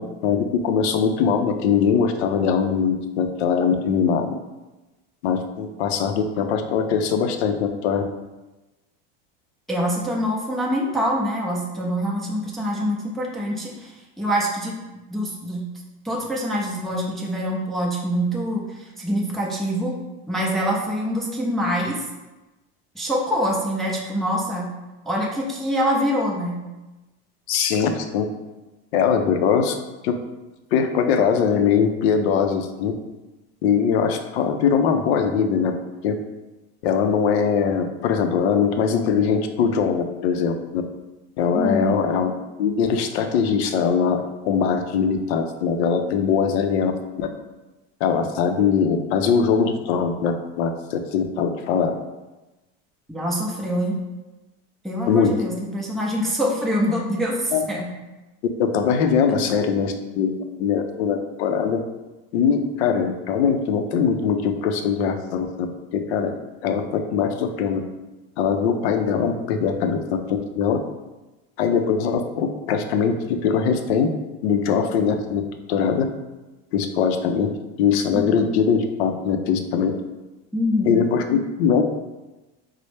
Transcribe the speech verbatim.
Mas que começou muito mal, né? Que ninguém gostava dela no início, né? Que ela era muito mimada. Mas com o passar do tempo, acho que ela cresceu bastante na história. Ela se tornou fundamental, né? Ela se tornou realmente um personagem muito importante. E eu acho que de, dos, de, todos os personagens, lógico, tiveram um plot muito significativo, mas ela foi um dos que mais chocou, assim, né? Tipo, nossa, olha o que, que ela virou, né? Sim, sim. Ela virou tipo, super poderosa, né? Meio impiedosa, assim. E eu acho que ela virou uma boa líder, né? Porque ela não é, por exemplo, ela é muito mais inteligente que o John, né? Por exemplo, né? Ela é, Uhum. é uma líder estrategista, ela combate militares, mas ela tem boas alianças, né? Ela sabe fazer o jogo dos tronos, né? Mas assim, fala de falar. E ela sofreu, hein? Pelo amor de Deus, Muito. que personagem que sofreu, meu Deus do céu. Eu tava revendo a série, né? Na segunda temporada. E, cara, realmente não tem muito motivo pra você odiar a Sansa, porque, cara, ela foi a que mais sofreu, né? Ela viu o pai dela perder a cabeça na frente dela, aí depois ela ficou praticamente virou refém do Joffrey, né? Sendo torturada psicologicamente e sendo agredida de fato, né? Fisicamente. E Uhum. depois, né?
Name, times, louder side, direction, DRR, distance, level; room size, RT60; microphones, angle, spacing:
voice 1, 0.2-4.3 5.2-8.0 27.5-28.3 28.9-29.7 30.0-30.1 30.7-32.9 33.6-35.7 36.0-36.2 36.8-40.8 41.4-42.3 42.6-46.9 47.2-47.3 48.0-51.9 55.1-55.3 57.5-57.6 58.6-60.3 60.6-61.8 62.3-65.5 66.1-66.3 66.6-67.8 68.4-70.0 70.5-70.8 71.6-73.1 73.4-74.1 74.4-75.4 75.7-76.1 76.7-77.5 77.8-79.9 80.8-81.8, left 6 dB, 85° left, 6 dB, 0.5 m, -21 dB
voice 2, 9.7-14.7 15.1-15.7 16.0-19.9 20.3-22.0 22.9-24.7 25.0-26.6 41.5-42.0 53.1-53.9 54.8-57.9 78.1-78.3 80.5-81.0, equal, ahead, -3 dB, 0.4 m, -25 dB
4.1 x 2.0 x 3.1 m, 1.1 s
supercardioid pair, 120°, 32 cm